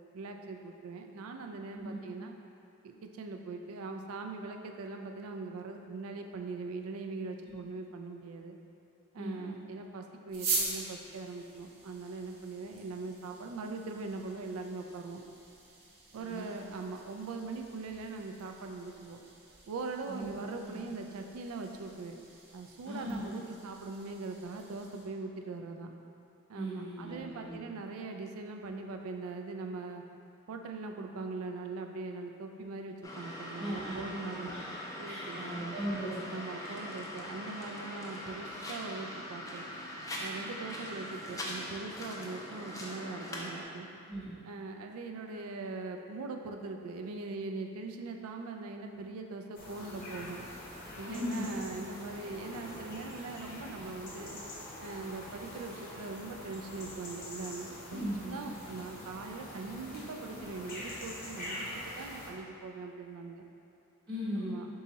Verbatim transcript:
ரிலாக்ஸேட் விட்டுருவேன். நானும் அந்த நேரம் பார்த்தீங்கன்னா கி கிச்சனில் போயிட்டு அவங்க சாமி விளக்கேற்றதெல்லாம் பார்த்தீங்கன்னா அவங்க வர்றதுக்கு முன்னாடியே பண்ணிடுவேன். இல்லைன்னா இவங்கள வச்சுட்டு ஒன்றுமே பண்ண முடியாது. அ ம். ஏன்னா பசிக்கும், எதுவும் பசிக்க ஆரம்பிக்கும். அதனால என்ன பண்ணிடுவேன், எல்லாமே சாப்பாடு மறுபடியும் திரும்ப என்ன பண்ணுவோம், எல்லாருமே உட்காருவோம். ஒரு ம். ஆமா ஒன்பது மணிக்குள்ளேல நாங்க சாப்பாடு முடிச்சுருவோம். ஓரளவு அவங்க ம். வர்றக்குள்ளேயும் இந்த சட்னிலாம் வச்சு விட்டுருவேன். அது சூடா நம்ம ம். ஊத்தி சாப்பிடணுமேங்கிறதுக்காக தோசை போய் ஊத்திட்டு வர்றது தான். ஆமா. அதுவே ம். பார்த்தீங்கன்னா நெறைய டிசைன்லாம் பண்ணி பார்ப்பேன். இந்த இது நம்ம ஹோட்டல்லாம் குடுப்பாங்கல்ல, நல்லா அப்படியே நல்ல தொப்பி மாரி வச்சிருப்பாங்க பார்த்தீங்களா? மோடு மாரி. ஆ கோன் ரைஸ் ஆமா கோன் ரைஸ் அந்த மாரிலாம் பெருசா ஊத்தி பார்ப்பேன். அ ரெண்டு தோசைகள் வச்சுருப்பேன். ஒண்ணு பெருசா ஒண்ணு இருக்கும், ஒண்ணு சின்னதா இருக்கும் எனக்கு. ம். அ அது என்னுடைய மூட பொறுத்து இருக்கு. இவைங்க என்னைய டென்ஷன் ஏத்தாம இருந்தாங்கன்னா பெரிய தோசை கோன்ல போகும். இல்லைன்னா இந்த மாரி ஏன்னா சில நேரங்கள்ல ரொம்ப நம்ம வந்து அ இந்த படிக்கிற விஷயத்துல ரொம்ப டென்ஷன் ஏத்துவாங்க எல்லாமே. ம். இப்படிதான் நான் காலையில கண்டிப்பா படிக்கிறேன். எழுந்திரிச்ச உடனே கண்டிப்பா நான் பள்ளிக்கு போவேன் அப்படிம்பானுங்க. ம். ஆமா.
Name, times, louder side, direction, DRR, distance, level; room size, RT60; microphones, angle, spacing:
voice 1, 0.1-2.4 2.8-8.6 9.1-15.2 16.1-19.2 19.7-22.2 22.5-25.9 26.5-30.0 30.5-34.5 35.0-35.4 36.3-39.7 40.2-43.9 44.5-50.5 51.0-54.4 54.8-63.5 64.4-64.7, right 3 dB, 70° right, 4 dB, 0.4 m, -41 dB
voice 2, 9.2-9.6 16.2-16.6 20.1-20.3 20.7-20.8 22.8-23.3 26.5-27.6 33.6-34.6 35.1-36.7 44.1-44.3 51.1-51.5 58.0-58.4 64.1-64.5, equal, 20° right, -15 dB, 0.8 m, -38 dB
sound 1, 10.3-25.0, right 3 dB, 45° right, 0.8 m, -43 dB
sound 2, 33.0-43.6, left 1 dB, 15° left, 0.4 m, -42 dB
sound 3, 49.5-62.3, left 1 dB, 40° left, 0.8 m, -44 dB
4.7 x 4.0 x 2.8 m, 2.6 s
head